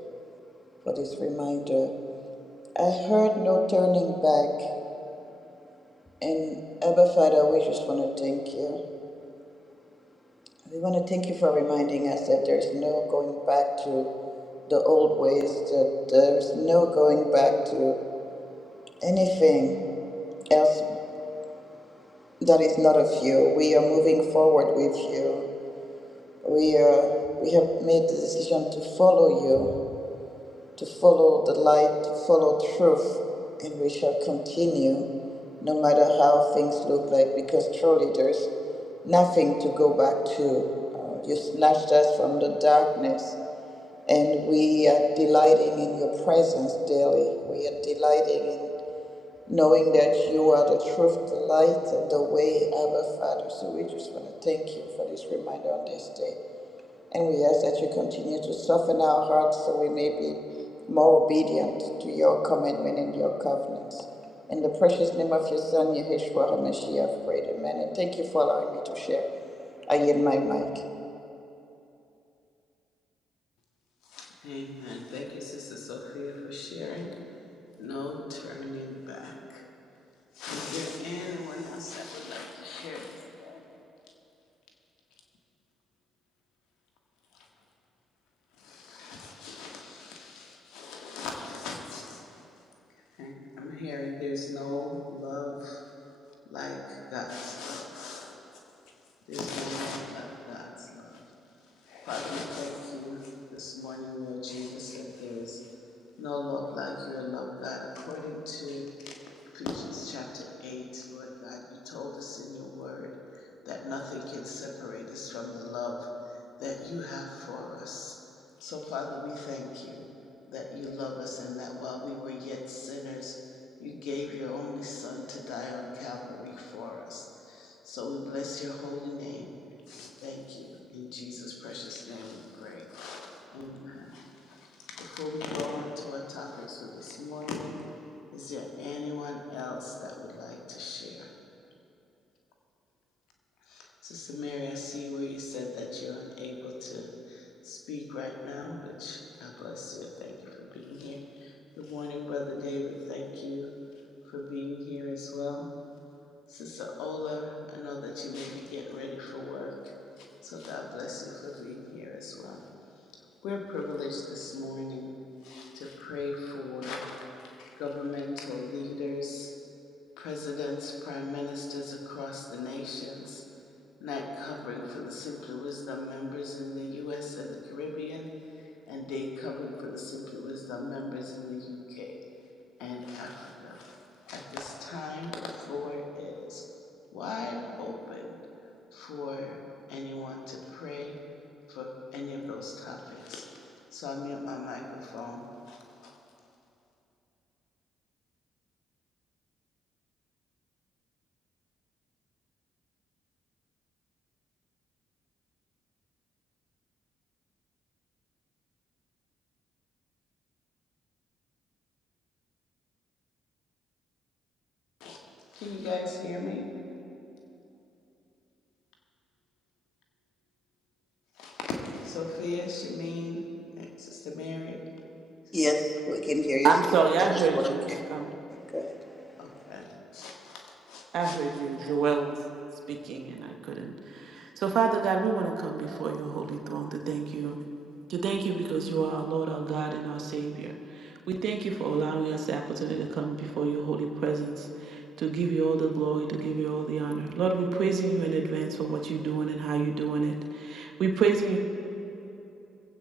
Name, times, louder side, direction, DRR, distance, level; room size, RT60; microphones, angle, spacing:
voice 1, 0.9-1.9 2.7-4.7 6.2-8.8 10.7-14.1 14.7-17.9 19.0-19.8 20.5-20.8 22.4-25.4 26.4-27.1 27.4-29.7 30.8-31.9 32.2-33.1 33.6-35.1 35.6-38.5 39.0-40.7 41.0-43.3 44.1-48.7 49.5-56.3 57.1-60.4 60.9-64.0 64.5-69.2 69.9-70.7 225.5-226.7 227.3-227.4 228.7-228.9, left 1 dB, 15° left, 3 dB, 1.4 m, -23 dB
voice 2, 74.0-77.1 77.8-79.6 80.3-83.8 87.3-87.5 88.6-92.4 93.2-95.8 96.5-98.3 99.3-101.2 101.8-105.7 106.2-109.2 109.5-116.3 116.6-118.1 118.6-120.0 120.5-123.3 123.8-129.5 129.9-137.8 138.3-141.3 143.7-153.7 154.2-155.7 156.5-162.6 163.4-165.1 165.4-169.5 170.2-173.4 174.0-178.3 178.5-182.2 182.8-186.6 187.1-188.4 188.9-189.6 189.9-191.2 191.7-196.2 215.0-215.2 215.5-216.7 221.3-223.4 223.8-224.8 225.5-225.7 229.4-231.4, left 3 dB, 65° left, 2 dB, 1.4 m, -38 dB
voice 3, 226.6-228.3 231.1-232.4 232.9-237.6 238.1-251.6, right 5 dB, 60° right, 3 dB, 1.0 m, -28 dB
22.0 x 16.0 x 2.2 m, 2.8 s
figure-of-eight pair, 40°, 0 cm